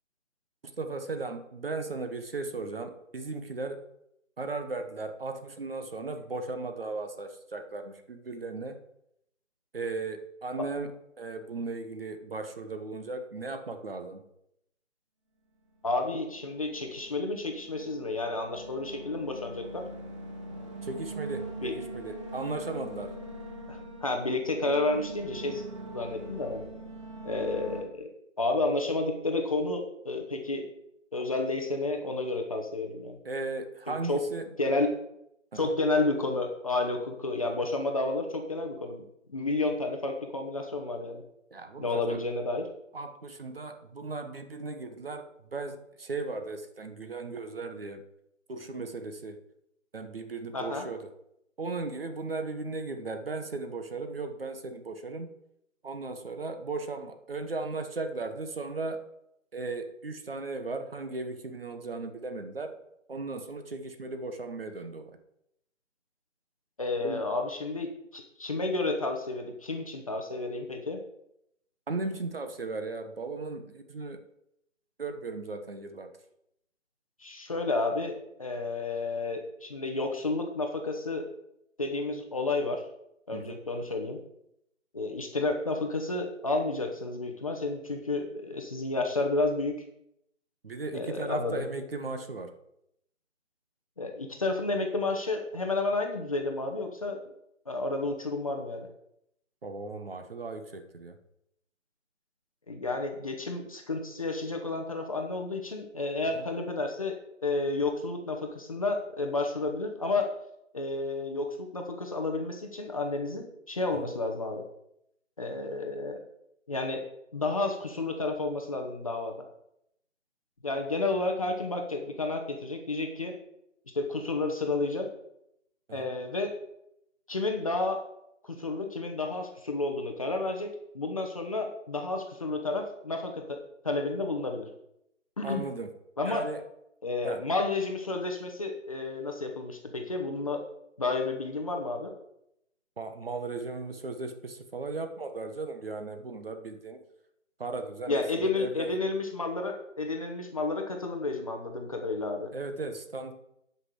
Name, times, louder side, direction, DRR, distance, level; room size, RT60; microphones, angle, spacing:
voice 1, 0.6-3.8 4.4-8.8 9.7-10.9 11.2-14.2 20.8-23.2 33.2-34.5 35.5-35.7 41.5-42.2 42.9-48.0 48.5-49.4 49.9-51.1 51.6-55.3 55.8-59.0 59.5-62.8 63.1-65.2 67.0-67.2 71.9-74.2 75.0-76.1 83.3-83.6 90.6-92.5 99.6-101.1 106.3-106.4 113.9-114.1 125.9-126.1 135.4-135.9 136.2-136.6 137.2-137.4 143.0-147.0 147.6-148.9 152.5-153.3, right 3 dB, 45° right, 7 dB, 1.3 m, -36 dB
voice 2, 15.8-19.8 21.6-21.7 23.7-25.6 25.9-26.6 27.2-28.1 28.4-30.7 31.1-33.2 33.9-34.2 34.6-34.9 35.5-39.0 39.3-41.2 41.8-42.7 50.5-50.8 66.8-71.0 77.2-81.2 81.8-82.8 83.3-84.2 84.9-89.7 90.9-91.6 94.0-97.2 97.7-98.9 102.7-110.3 110.7-114.6 115.4-116.2 116.7-117.0 117.3-119.3 120.6-123.3 123.9-125.1 125.9-126.5 127.3-128.0 128.6-133.6 133.8-134.7 135.4-135.6 136.2-136.4 137.0-140.7 141.0-142.1 148.1-152.5, left 2 dB, 25° left, 3 dB, 0.9 m, -31 dB
sound 1, 16.0-27.8, right 1 dB, 25° right, 1.2 m, -42 dB
9.6 x 5.8 x 6.4 m, 0.78 s
figure-of-eight pair, 160°, 38 cm